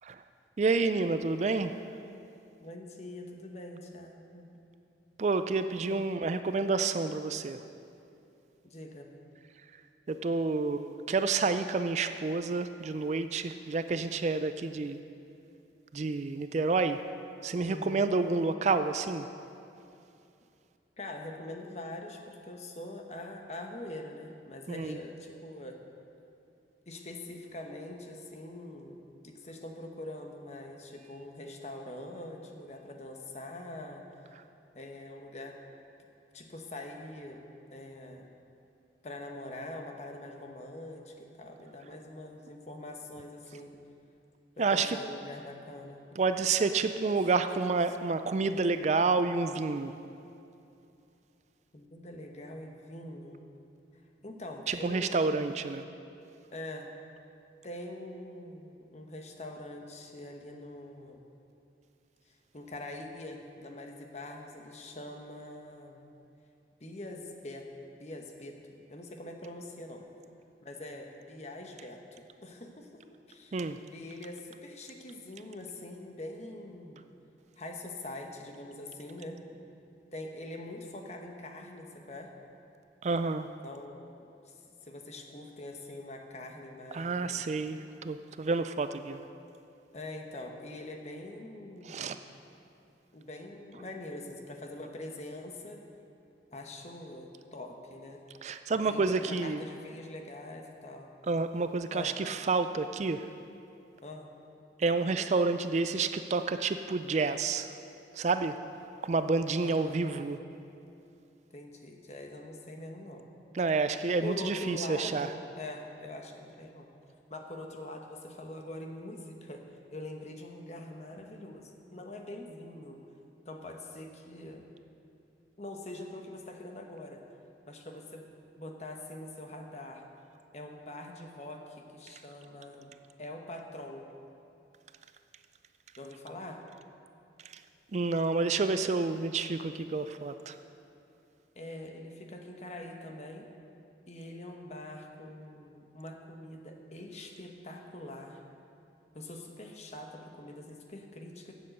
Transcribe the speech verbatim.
E aí, Nina, tudo bem? Bom dia, tudo bem, Thiago? Pô, eu queria pedir uma recomendação pra você. Diga. Eu tô, quero sair com a minha esposa de noite, já que a gente é daqui de, de Niterói. Você me recomenda algum local assim? Cara, recomendo vários porque eu sou a, a arrueira, né? Mas aí, Hum, tipo, especificamente, assim, o que que vocês estão procurando mais? Tipo, um restaurante, um lugar para dançar, é, um lugar, tipo, sair, é, para namorar, uma parada mais romântica e tal. Me dá mais umas informações, assim, para eu eu acho que pensar num lugar bacana. pode ser tipo um lugar com uma, uma comida legal e um vinho. Comida legal e vinho. Então, Tipo um tem. restaurante, né? É, tem um, um restaurante ali no, em Caraíba, na Marise Barros, ele chama Biasbeto, Biasbeto. Eu não sei como é que pronuncia, não, mas é Biasbeto. E Hum, ele é super chiquezinho, assim, bem high society, digamos assim, né? Tem, ele é muito focado em carne, sabe qual é? aham. Então, se vocês curtem, assim, uma carne Ah, mais. sei. Tô, tô vendo foto aqui. É, então, e ele é bem, bem maneiro, assim, para fazer uma presença, acho top, né? Sabe uma E coisa uma carta de que, vinhos legais e tal. ah, uma coisa que eu acho que Ah, falta aqui ah, é um restaurante desses que toca tipo jazz, sabe? Com uma bandinha ao vivo. entendi. Jazz eu não sei mesmo, não. Não, é, acho que é Por muito outro difícil achar. lado, é, eu acho que é bom. Mas por outro lado, você falou agora em música, eu lembrei de um lugar maravilhoso. Não é bem vinho, então pode ser que não seja para o que você está querendo agora, mas para você botar assim no seu radar. É um bar de rock que chama El Patron. Já ouviu falar? Não, mas deixa eu ver se eu identifico aqui pela foto. É, ele fica aqui em Caraí também. E ele é um bar com uma comida espetacular. Eu sou super chata com comida, assim, super crítica.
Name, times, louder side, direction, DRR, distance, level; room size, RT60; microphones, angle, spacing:
voice 1, 0.6-1.8 5.2-7.6 10.1-15.0 15.9-17.0 17.4-19.3 24.7-25.0 44.6-45.0 46.2-49.9 54.7-55.8 73.5-73.8 83.0-83.5 86.9-89.2 91.8-92.2 98.4-99.6 101.3-103.2 104.8-107.7 108.1-108.5 109.0-110.4 113.5-115.3 137.9-140.6, right 3 dB, 40° right, 10 dB, 0.4 m, -29 dB
voice 2, 2.6-4.5 5.9-6.0 8.6-9.1 17.7-18.1 21.0-25.8 26.9-34.0 34.7-35.6 36.3-37.4 37.7-38.3 39.0-43.7 44.6-46.0 51.7-53.4 54.2-55.6 56.5-56.9 57.6-61.2 62.3-66.0 66.8-67.7 68.0-68.5 68.9-70.1 70.6-72.9 73.3-73.6 73.9-77.0 77.6-79.4 80.1-82.3 83.6-87.4 89.9-92.2 93.1-95.8 96.5-98.2 98.8-101.1 101.9-102.1 104.0-104.3 109.6-110.5 111.5-113.2 114.2-116.9 117.3-119.6 119.9-123.0 123.4-124.6 125.6-127.2 127.7-128.2 128.6-130.0 130.5-132.9 133.2-134.0 136.0-136.6 141.5-143.5 144.1-148.4 149.1-151.5, left 1 dB, 40° left, 3 dB, 1.1 m, -44 dB
11.0 x 7.6 x 7.8 m, 2.7 s
head